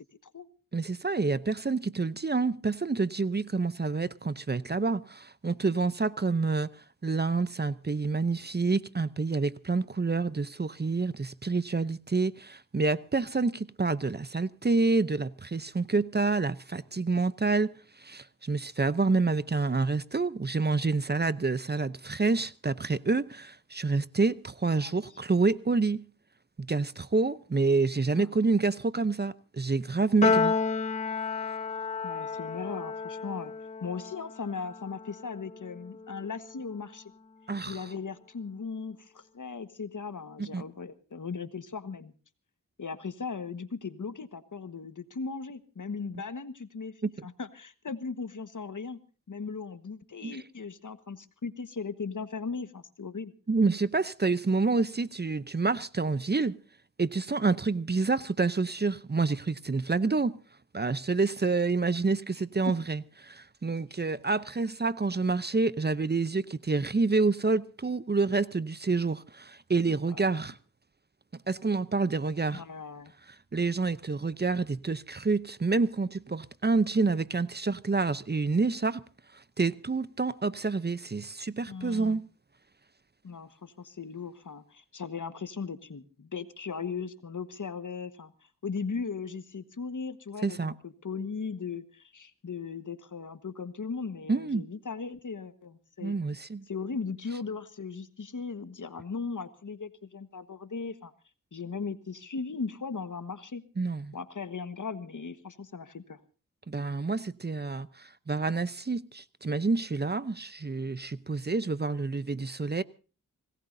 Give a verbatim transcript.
C'était trop. Mais c'est ça et il y a personne qui te le dit, hein. Personne te dit: «Oui, comment ça va être quand tu vas être là-bas». On te vend ça comme, heu, l'Inde, c'est un pays magnifique, un pays avec plein de couleurs, de sourires, de spiritualité, mais il y a personne qui te parle de la saleté, de la pression que tu as, la fatigue mentale. Je me suis fait avoir même avec un un resto où j'ai mangé une salade, heu, salade fraîche d'après eux. Je suis restée trois jours clouée au lit. Gastro, mais j'ai jamais connu une gastro comme ça. J'ai grave maigri. Ouais, c'est une erreur, hein, franchement, heu, moi aussi, hein, ça m'a ça m'a fait ça avec, hem, un lassi au marché. Il Ah! avait l'air tout bon, frais et cetera. Ben, Mmh j'ai mh. regret regretté le soir même et après ça, heu, du coup, tu es bloqué, tu as peur de de tout manger. Même une banane, tu te méfies, enfin, tu as plus confiance en rien. Même l'eau en bouteille, heu, j'étais en train de scruter si elle était bien fermée, enfin, c'était horrible. Mais je sais pas si tu as eu ce moment aussi, tu tu marches, tu es en ville et tu sens un truc bizarre sous ta chaussure. Moi, j'ai cru que c'était une flaque d'eau. Bah, je te laisse, heu, imaginer ce que c'était en vrai. Donc heu, après ça, quand je marchais, j'avais les yeux qui étaient rivés au sol tout le reste du séjour et les Waouh! regards. Est-ce qu'on en parle des regards? Ah, Les gens, ils te regardent, ils te scrutent, même quand tu portes un jean avec un t-shirt large et une écharpe, tu es tout le temps observé, c'est super mmh. pesant. Non, franchement, c'est lourd. Enfin, j'avais l'impression d'être une bête curieuse qu'on observait. Enfin, au début, heu, j'essayais de sourire, tu vois, C'est d'être un ça. peu polie, de de d'être, heu, un peu comme tout le monde, mais heu, j'ai Mmh. vite arrêté, heu, Mmh, c'est moi aussi. c'est horrible de toujours devoir se justifier, de dire un non à tous les gars qui viennent t'aborder. Enfin, j'ai même été suivie une fois dans un marché. Non. Bon, après, rien de grave, mais franchement, ça m'a fait peur. Ben, moi, c'était à Varanasi. Tu tu imagines, je suis là, je suis je suis posée, je veux voir le lever du soleil.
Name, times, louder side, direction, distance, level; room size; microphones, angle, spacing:
voice 1, 0.7-6.7 7.0-17.7 18.0-26.0 26.6-30.5 37.5-37.8 40.4-40.6 47.0-47.1 50.2-50.4 53.5-56.6 57.0-60.3 60.7-70.6 71.5-72.6 73.5-79.0 79.3-82.3 90.4-90.7 94.3-94.6 96.0-96.6 103.8-104.1 106.7-112.8, right 3 dB, 30° right, 0.7 m, -28 dB
Piano, 30.2-36.7, left 4 dB, 20° left, 1.4 m, -32 dB
voice 2, 32.0-33.5 33.8-37.1 37.7-42.1 42.8-49.0 49.3-53.3 62.6-62.7 70.1-70.4 72.5-73.1 81.7-82.2 83.2-88.3 88.6-96.2 96.7-101.1 101.5-103.6 104.1-106.2, left 5 dB, 65° left, 1.5 m, -38 dB
26.0 x 18.5 x 2.7 m
cardioid pair, 50°, 34 cm